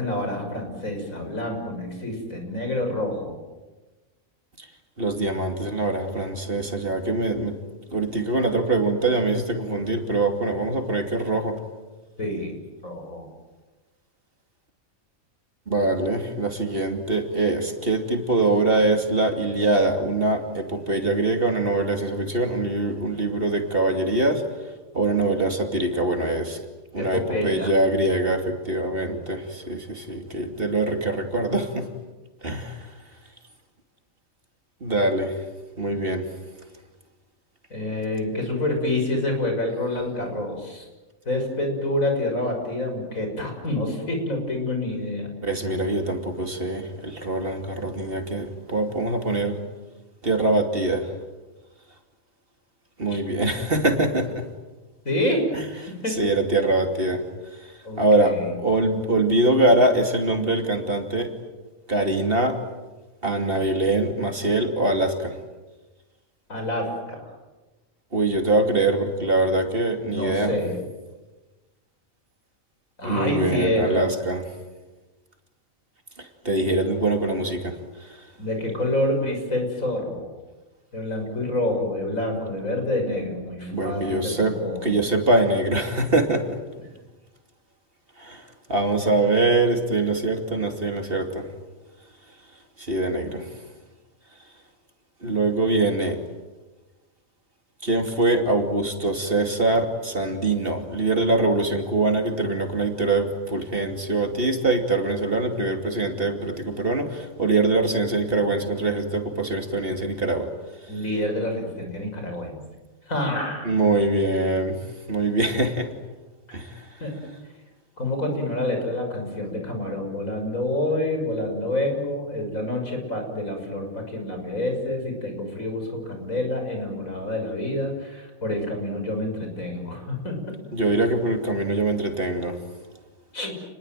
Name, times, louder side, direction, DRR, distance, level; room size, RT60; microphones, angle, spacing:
voice 1, 0.0-3.4 12.2-12.6 12.8-13.3 27.0-27.7 37.7-40.9 41.2-45.3 55.0-55.5 55.7-56.2 57.8-58.6 66.5-67.3 70.1-70.8 73.0-74.2 78.4-80.3 80.9-84.8 110.9-112.6 113.1-113.7 117.0-117.1 118.0-130.5 133.3-133.6, left 1 dB, 75° left, 3 dB, 6.6 m, -27 dB
voice 2, 5.0-7.6 7.9-11.6 15.7-24.4 24.9-26.6 26.9-31.9 32.4-32.9 34.8-35.4 35.8-36.3 45.4-49.6 50.2-51.1 53.0-54.5 55.5-55.6 56.1-57.3 57.6-61.3 61.9-62.6 63.2-65.4 68.1-70.6 73.0-74.5 76.2-78.3 83.7-86.6 88.2-88.4 88.7-91.5 92.8-93.6 95.2-96.2 97.8-110.5 113.6-114.8 115.1-115.9 116.5-116.9 130.7-132.6, right 2 dB, 45° right, 5 dB, 2.9 m, -23 dB
30.0 x 21.5 x 9.1 m, 1.2 s
omnidirectional pair, 1.4 m